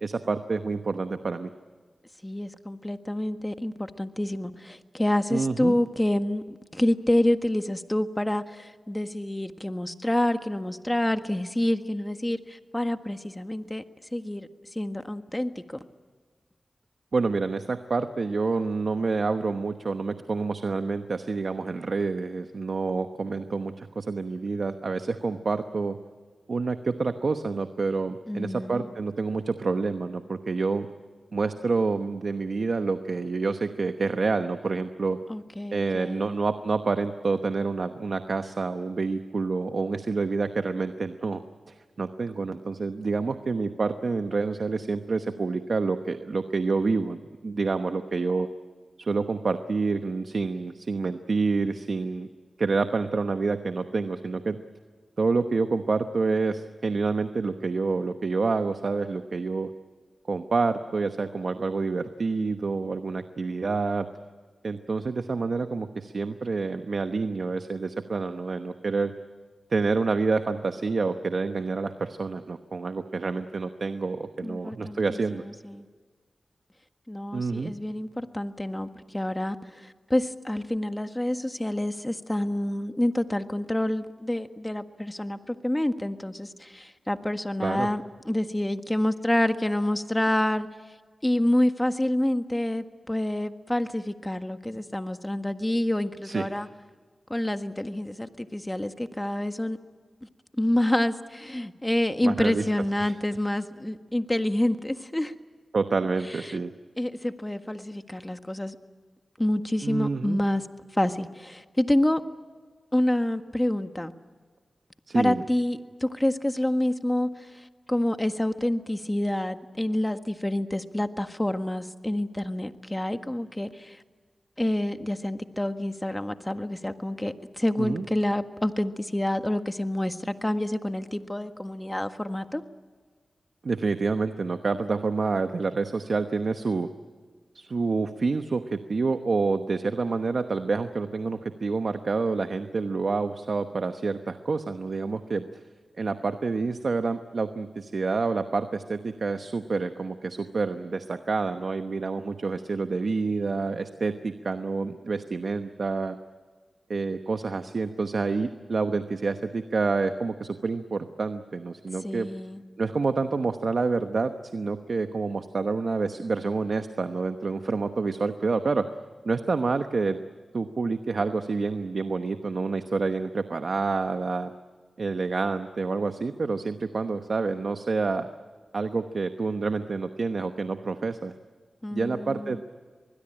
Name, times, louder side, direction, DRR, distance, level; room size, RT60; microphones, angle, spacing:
voice 1, 0.0-1.5 5.3-5.7 17.1-26.0 26.5-30.9 31.3-35.2 35.7-41.4 41.7-48.5 49.0-52.3 52.6-54.6 55.2-59.7 60.3-64.1 64.6-69.1 69.7-75.4 77.3-77.7 87.6-87.9 96.2-96.5 102.2-102.6 103.0-103.1 105.7-106.7 109.8-110.4 115.1-115.4 127.8-128.0 133.6-136.9 137.5-145.4 146.0-156.2 156.9-162.3 162.8-168.9 169.2-170.2 170.5-174.5 175.0-178.3 178.7-181.3 181.9-182.6, right 4 dB, 70° right, 8 dB, 1.0 m, -28 dB
voice 2, 2.2-6.4 6.7-13.8 14.1-14.5 14.7-15.8 28.3-28.9 35.3-36.3 74.4-75.9 77.1-90.7 91.2-96.7 97.3-99.8 100.6-105.3 106.3-106.6 107.0-108.7 109.4-110.6 110.9-112.2 112.9-114.1 115.1-124.0 124.6-132.6 162.0-162.6 181.8-182.6, left 1 dB, 15° left, 8 dB, 1.6 m, -28 dB
25.0 x 21.0 x 8.9 m, 1.5 s
cardioid pair, 45°, 0 cm